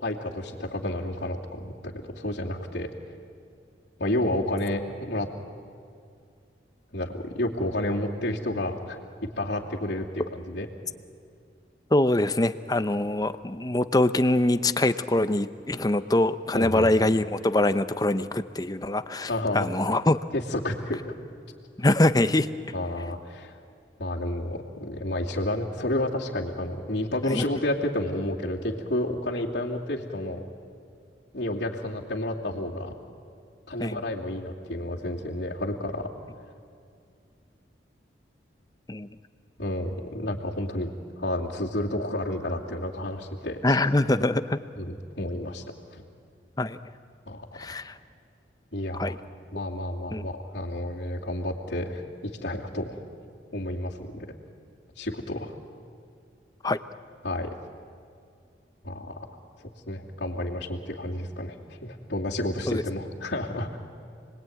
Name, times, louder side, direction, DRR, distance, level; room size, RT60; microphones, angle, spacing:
voice 1, 0.0-2.9 4.0-5.3 6.9-9.0 9.4-10.7 16.5-16.9 19.3-19.7 20.3-21.1 22.7-23.5 24.0-30.4 31.3-32.9 33.7-36.1 39.6-40.9 41.2-43.8 44.8-45.6 47.3-47.7 48.7-49.1 49.5-52.0 52.4-53.0 53.5-54.0 55.0-55.5 57.2-57.5 58.8-59.3 59.6-63.8, left 1 dB, 70° left, -5 dB, 2.7 m, -30 dB
voice 2, 11.9-20.2 21.8-22.5 27.2-27.4 33.8-34.0 38.9-39.1 43.6-44.6 46.6-46.8 47.5-47.9 48.9-49.2 50.1-50.2 56.6-56.8 62.7-62.8, left 1 dB, 20° left, 11 dB, 0.7 m, -24 dB
29.5 x 20.5 x 9.4 m, 2.4 s
head